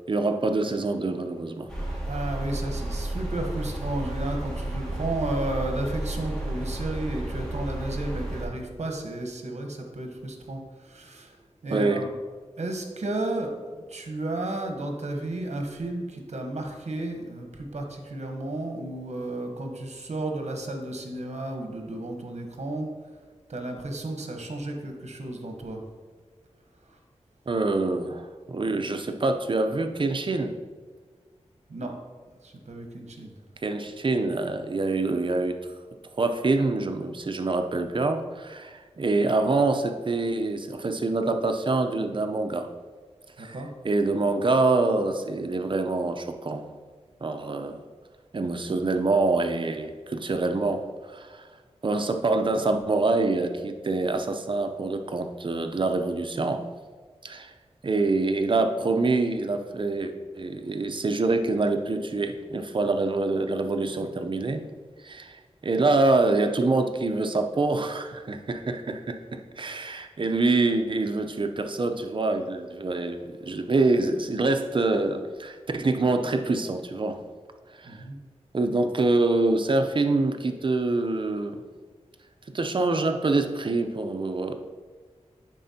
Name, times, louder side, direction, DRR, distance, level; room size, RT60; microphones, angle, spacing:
voice 1, 0.1-1.7 11.7-12.0 27.5-30.6 33.6-35.6 36.1-42.7 43.4-46.6 47.2-47.8 48.3-51.5 51.8-56.6 57.2-57.5 57.8-64.6 65.0-77.2 77.8-78.0 78.5-81.6 82.5-84.5, right 3 dB, 45° right, 6 dB, 0.5 m, -25 dB
sound 1, 1.7-8.5, right 1 dB, 5° left, 1.9 m, -32 dB
voice 2, 2.1-11.3 11.6-12.1 12.6-22.9 23.5-25.8 31.7-31.9 32.4-33.3 43.4-43.7 77.8-78.2, right 2 dB, 70° right, 3 dB, 1.0 m, -33 dB
9.7 x 4.3 x 2.8 m, 1.5 s
wide cardioid pair, 100°, 12 cm